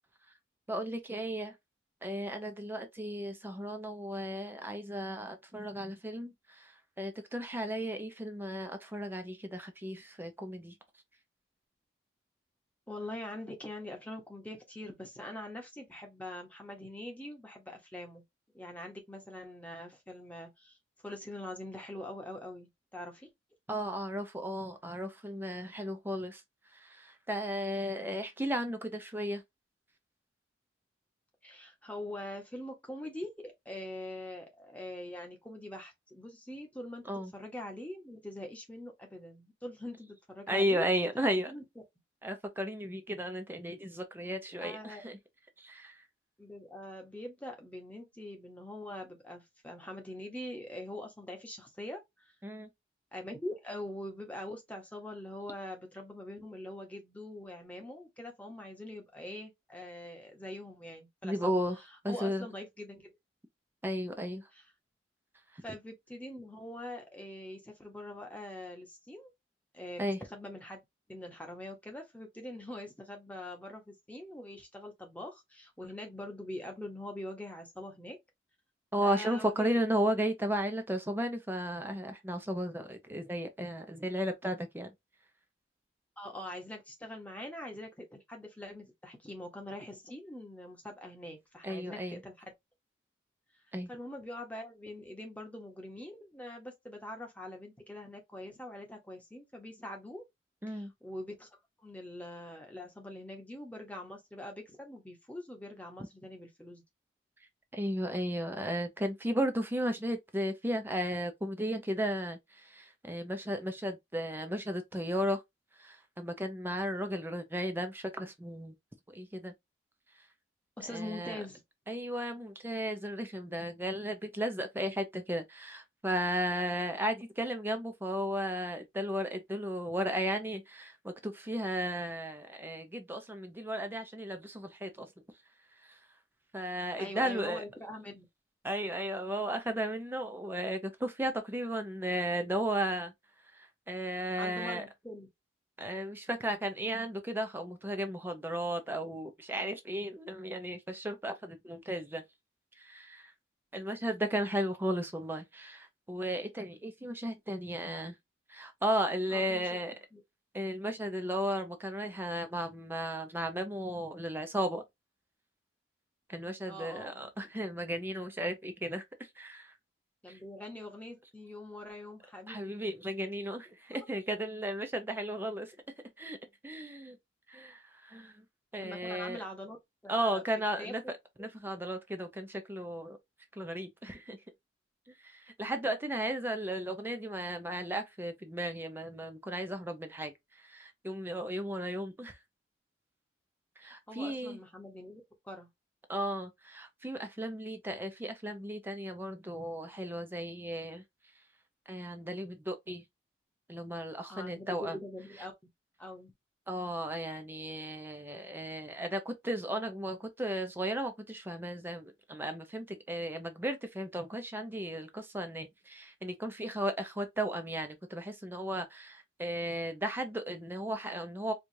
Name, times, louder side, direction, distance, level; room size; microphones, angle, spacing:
voice 1, 0.7-1.5 2.0-10.7 23.7-26.4 26.7-29.4 37.1-37.3 40.5-41.5 42.2-45.2 45.6-46.0 52.4-52.7 61.2-61.8 62.0-62.5 63.8-64.5 65.5-65.6 70.0-70.2 78.9-84.9 91.6-92.2 93.7-93.9 100.6-100.9 107.7-115.4 115.8-118.7 119.1-119.5 120.2-120.3 120.8-121.4 121.9-135.1 135.8-136.0 136.5-137.6 138.6-143.1 143.5-144.8 145.8-152.2 152.8-153.3 153.7-158.1 158.5-159.9 160.5-164.8 166.3-169.8 170.3-170.4 172.5-175.8 176.2-176.4 176.6-177.2 177.5-178.4 178.7-179.4 180.1-181.0 181.4-183.2 183.5-184.4 185.1-192.4 193.8-194.6 196.1-201.0 201.9-203.0 203.7-205.0 206.7-221.5, equal, 10° right, 0.5 m, -35 dB
voice 2, 12.9-18.2 18.5-20.8 21.0-23.3 31.4-40.8 41.5-41.6 44.6-45.0 46.4-52.0 53.1-61.5 62.1-63.1 65.6-69.3 69.7-70.8 71.1-78.2 79.0-79.7 86.2-92.3 93.9-100.2 100.7-101.5 101.8-106.8 120.8-121.6 137.0-138.3 144.4-145.3 159.3-159.8 160.1-160.2 166.7-167.2 170.2-172.8 178.7-179.8 180.0-180.4 180.8-181.1 181.4-181.5 194.1-195.7 204.3-205.5 206.0-206.3, left 1 dB, 10° left, 0.9 m, -44 dB
4.6 x 2.4 x 2.7 m
head